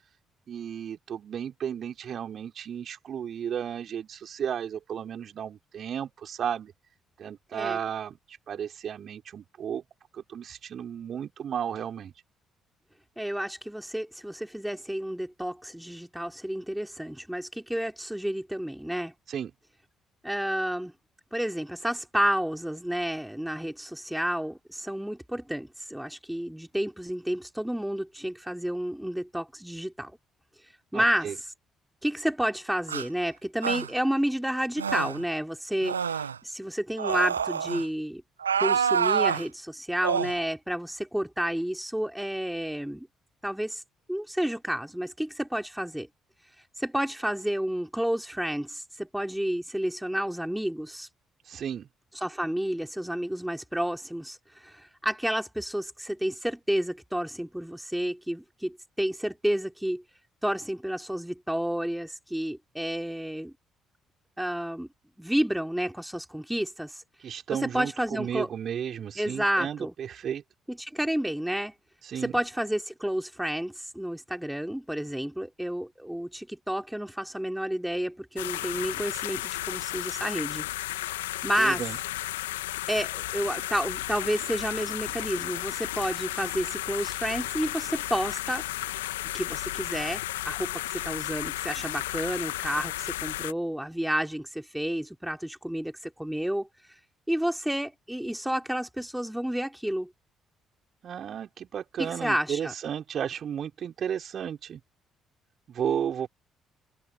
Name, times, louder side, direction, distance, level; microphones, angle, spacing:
voice 1, 0.5-6.7 7.2-8.2 8.5-9.8 10.1-12.1 19.3-19.5 30.9-31.4 51.5-51.9 67.2-70.4 72.0-72.4 81.6-82.0 101.0-104.8 105.7-106.3, right 8 dB, 50° right, 5.6 m, -33 dB
voice 2, 13.2-19.1 20.2-20.9 21.3-30.1 30.9-31.3 32.0-38.2 38.6-43.1 43.4-43.8 44.1-46.1 46.8-51.1 52.1-60.0 60.4-63.5 64.4-64.9 65.2-67.0 67.5-68.5 69.2-69.9 70.7-71.7 72.1-80.7 81.2-81.8 82.9-88.6 89.3-96.7 97.3-100.1 102.0-102.7, equal, 5° right, 3.3 m, -30 dB
sound 1, 32.9-33.1 33.6-33.9 34.8-35.2 35.8-36.4 37.0-37.8 38.4-39.4 40.0-40.3, right 7 dB, 90° right, 1.4 m, -27 dB
sound 2, 78.4-93.5, left 16 dB, 80° left, 1.7 m, -33 dB
figure-of-eight pair, 45°, 0 cm